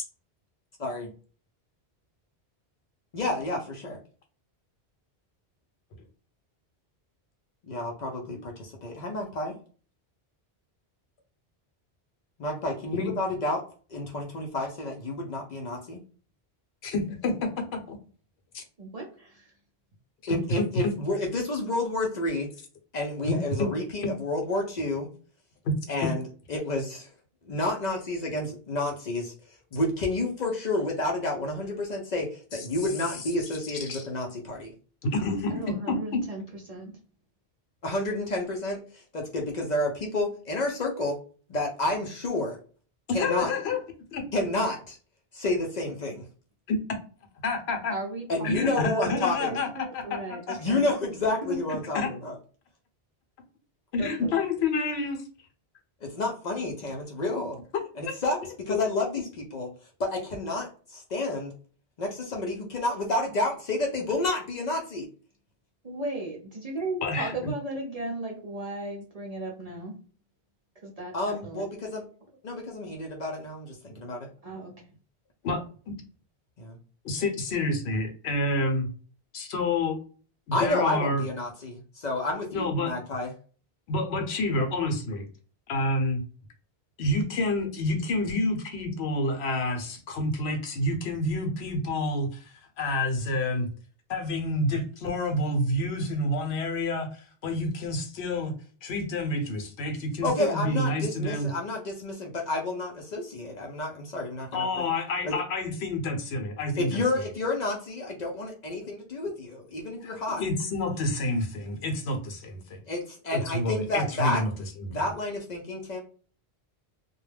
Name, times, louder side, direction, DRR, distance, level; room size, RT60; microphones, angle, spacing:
voice 1, 3.1-4.0 7.6-9.6 12.4-13.6 13.9-16.0 20.3-22.5 22.9-25.1 25.9-26.2 26.5-27.1 27.5-29.3 29.7-34.7 37.8-41.2 41.5-42.6 43.1-43.5 44.3-45.0 45.3-46.2 48.3-49.6 50.6-52.4 56.0-57.6 58.0-59.7 60.0-61.5 62.0-65.1 71.1-72.0 72.4-74.3 76.6-76.8 80.5-83.3 100.2-104.8 105.2-105.3 106.8-110.4 112.9-114.4 114.9-116.0, left 2 dB, 55° left, 1 dB, 0.5 m, -30 dB
voice 2, 16.8-18.0 18.5-18.6 20.2-20.9 23.3-23.7 24.0-24.1 25.6-25.7 26.0-26.1 32.5-32.7 33.7-34.1 35.0-36.0 43.1-43.8 44.1-44.2 46.7-46.8 47.4-47.9 48.4-50.6 51.9-52.1 53.9-55.2 57.7-57.8 58.7-58.8 67.0-67.5 75.4-75.9 77.0-78.9 79.3-80.0 80.5-81.2 82.5-82.9 83.9-85.3 85.7-86.2 87.0-93.7 94.1-98.5 98.8-101.5 104.5-107.0 110.0-110.1 110.4-112.8 113.3-114.5 114.8-114.9, left 2 dB, 75° left, 5 dB, 0.9 m, -28 dB
voice 3, 18.8-19.5 35.5-36.9 47.9-50.9 51.4-51.6 54.0-54.3 65.8-70.0 70.8-71.7 74.4-74.8, right 2 dB, 45° right, -1 dB, 0.5 m, -36 dB
2.2 x 2.1 x 3.2 m, 0.41 s
omnidirectional pair, 1.1 m